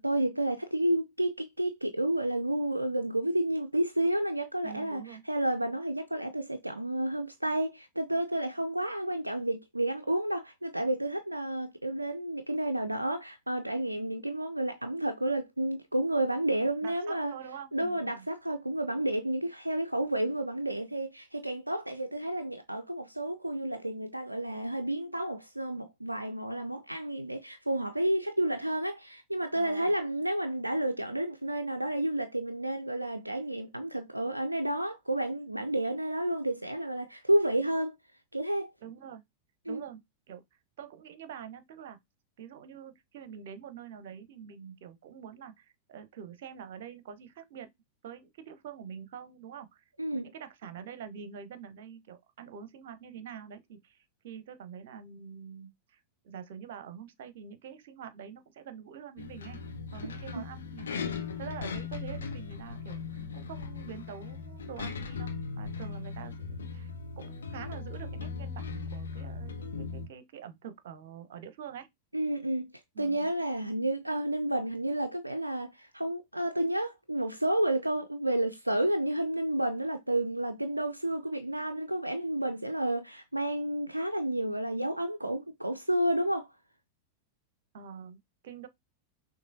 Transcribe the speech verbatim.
Tôi thì tôi lại thích cái cái cái cái kiểu, gọi là, gu, gần gũi với thiên nhiên một tí xíu nên chắc có lẽ Ừm, là đúng rồi. theo lời bà nói thì chắc có lẽ tôi sẽ chọn, ờ, homestay. Tôi tôi tôi lại không quá quan trọng việc việc ăn uống đâu, nhưng tại vì tôi thích, ờ, kiểu, đến những cái nơi nào đó, ờ, trải nghiệm những cái món, gọi là, ẩm thực của là của người bản địa. Đặc Nếu sắc mà thôi, đúng không? đúng rồi, Ừm, đặc sắc thôi của người bản địa, những cái theo cái khẩu vị của người bản địa thì thì càng tốt. Tại vì tôi thấy là nh ở có một số khu du lịch thì người ta, gọi là, hơi biến tấu một s một vài, gọi là, món ăn gì để phù hợp với khách du lịch hơn ấy. Nhưng mà tôi lại thấy ờ, là nếu mình đã lựa chọn đến một nơi nào đó để du lịch thì mình nên, gọi là, trải nghiệm ẩm thực ở ở nơi đó, của bản bản địa ở nơi đó luôn thì sẽ là, gọi là, thú vị hơn, kiểu thế. đúng rồi, đúng Ừm, rồi. Kiểu, tôi cũng nghĩ như bà nhá, tức là ví dụ như khi mà mình đến một nơi nào đấy thì mình, kiểu, cũng muốn là, ờ, thử xem là ở đây có gì khác biệt với những cái địa phương của mình không, đúng không? Với ừm, những cái đặc sản ở đây là gì, người dân ở đây, kiểu, ăn uống sinh hoạt như thế nào đấy, thì thì tôi cảm thấy là, ừm, giả sử như bà ở homestay thì những cái sinh hoạt đấy nó cũng sẽ gần gũi hơn với mình ấy. Còn những cái món ăn thì thật ra là ở đấy tôi thấy ở bên mình người ta, kiểu, cũng không biến tấu đồ ăn đi đâu, và thường là người ta cũng khá là giữ được cái nét nguyên bản của cái, ơ, cái cái cái cái ẩm thực ở ở địa phương ấy. ừm, ừm. Tôi nhớ Ừm, là hình như, ơ, Ninh Bình hình như là có vẻ là hông, ơ, tôi nhớ một số, gọi là, câu về lịch sử hình như Hinh Ninh Bình đó là từng là kinh đô xưa của Việt Nam nên có vẻ Ninh Bình sẽ là mang khá là nhiều, gọi là, dấu ấn cổ cổ xưa, đúng hông? ờ, Kinh Đô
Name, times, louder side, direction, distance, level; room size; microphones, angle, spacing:
voice 1, 0.0-17.4 17.7-38.0 38.3-38.7 39.7-39.8 50.0-50.3 60.0-60.4 72.1-72.7 73.0-86.5, right 1 dB, 85° right, 0.3 m, -31 dB
voice 2, 4.6-5.3 16.8-18.3 29.6-29.9 38.8-39.2 39.7-40.0 40.3-40.4 40.8-42.0 42.4-47.7 48.0-49.8 50.1-59.6 59.9-71.9 72.9-73.3 87.7-88.7, right 8 dB, 55° right, 0.7 m, -46 dB
sound 1, 59.2-70.1, left 5 dB, 70° left, 0.7 m, -38 dB
6.0 x 2.6 x 2.7 m
figure-of-eight pair, 90°, 0 cm